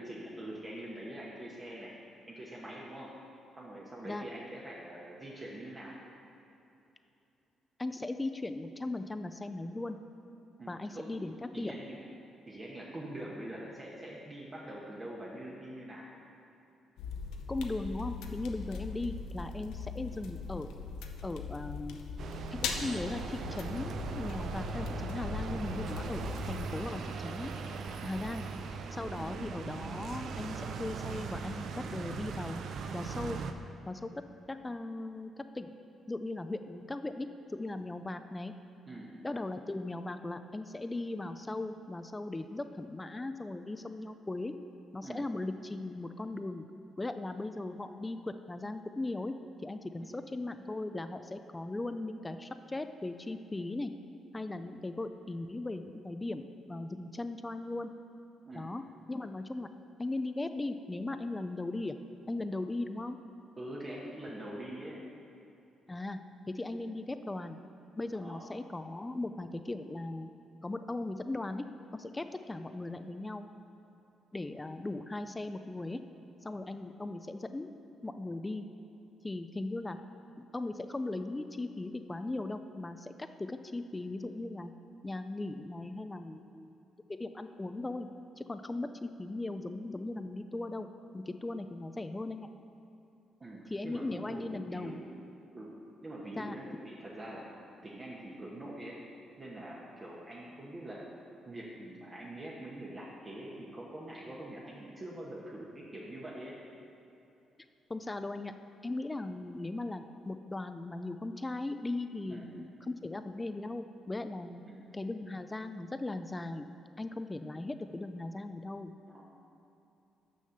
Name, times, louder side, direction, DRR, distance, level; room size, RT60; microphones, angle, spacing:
voice 1, 0.0-1.9 2.3-3.1 3.6-5.9 10.6-12.0 12.5-16.1 18.7-18.9 26.2-26.4 29.1-29.4 38.9-39.1 45.0-45.3 50.0-50.1 58.4-58.7 63.6-65.0 68.1-68.5 93.4-94.4 94.7-95.1 95.5-95.7 96.0-97.4 97.8-99.0 99.4-101.1 101.5-106.5 112.3-112.5 114.7-114.8 119.1-119.2, right 1 dB, 30° right, -5 dB, 1.1 m, -44 dB
voice 2, 7.8-10.0 10.7-11.8 17.5-20.7 21.2-22.0 22.6-27.5 28.0-28.5 28.9-32.6 32.9-33.4 33.9-34.1 34.5-35.7 36.1-38.5 39.2-44.5 44.9-46.7 47.0-49.3 49.6-53.9 54.3-57.9 58.5-58.8 59.1-59.7 60.0-62.0 62.3-63.2 65.9-66.2 66.5-67.6 68.0-70.3 70.6-71.7 71.9-73.5 74.3-76.0 76.4-77.7 78.0-78.7 79.2-80.0 80.5-83.1 83.4-84.7 85.0-86.7 87.1-88.1 88.4-90.9 91.1-92.5 93.7-95.0 96.4-96.6 107.9-108.5 108.8-114.6 114.9-116.7 117.0-118.9, left 2 dB, 15° left, 9 dB, 0.3 m, -38 dB
sound 1, 17.0-26.7, left 5 dB, 90° left, 0.6 m, -40 dB
sound 2, 22.2-33.5, right 5 dB, 70° right, 0.5 m, -39 dB
6.4 x 5.5 x 6.6 m, 2.8 s
cardioid pair, 90°, 0 cm